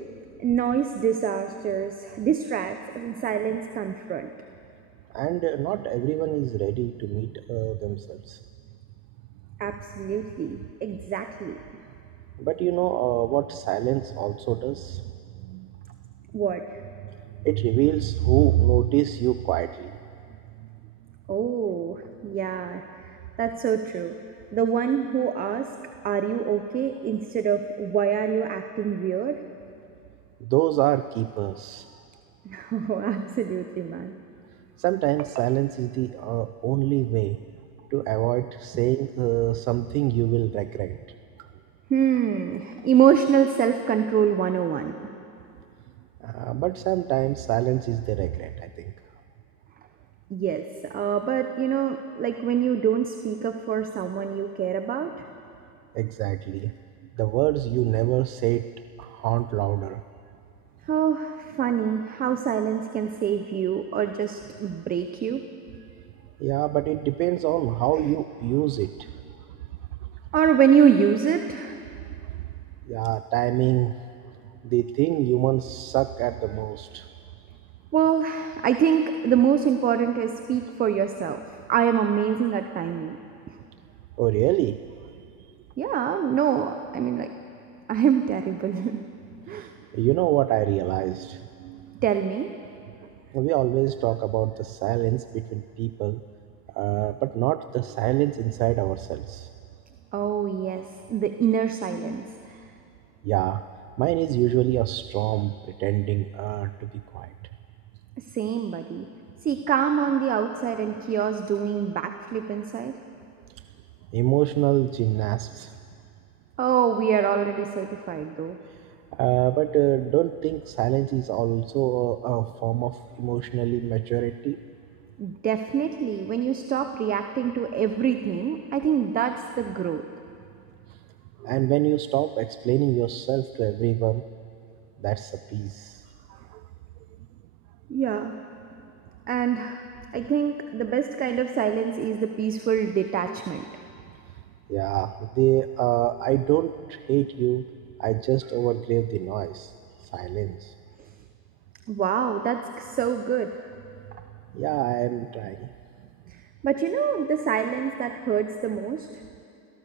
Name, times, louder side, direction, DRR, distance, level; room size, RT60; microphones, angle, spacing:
voice 1, 0.4-4.3 9.6-11.6 16.3-16.8 21.3-24.1 24.5-25.7 26.0-29.4 32.4-34.1 41.9-45.0 50.3-55.3 60.9-65.4 68.0-68.2 70.3-71.8 77.9-83.2 83.5-83.6 85.8-87.3 87.9-89.0 89.5-89.7 92.0-92.5 100.1-102.6 108.2-109.1 109.4-112.9 116.6-118.6 125.2-130.0 137.9-138.3 139.3-139.8 140.1-143.6 151.9-153.6 156.6-159.1, right 8 dB, 20° right, 8 dB, 0.7 m, -25 dB
voice 2, 5.1-8.4 12.4-15.0 15.4-15.7 17.4-19.9 30.4-31.9 34.8-37.4 37.9-41.0 46.2-48.9 55.9-56.7 57.2-58.7 59.0-60.0 66.4-69.1 72.2-72.3 72.9-73.9 74.6-77.1 84.2-84.8 85.1-85.2 89.5-91.9 93.3-96.2 96.7-99.5 103.2-103.6 104.0-107.3 114.1-115.7 118.7-118.8 119.1-124.6 131.4-134.2 135.0-136.0 136.3-136.6 144.7-147.7 148.0-149.7 150.0-150.7 154.5-155.7, right 17 dB, 70° right, 12 dB, 0.7 m, -25 dB
27.5 x 17.5 x 6.8 m, 2.5 s
supercardioid pair, 135°, 48 cm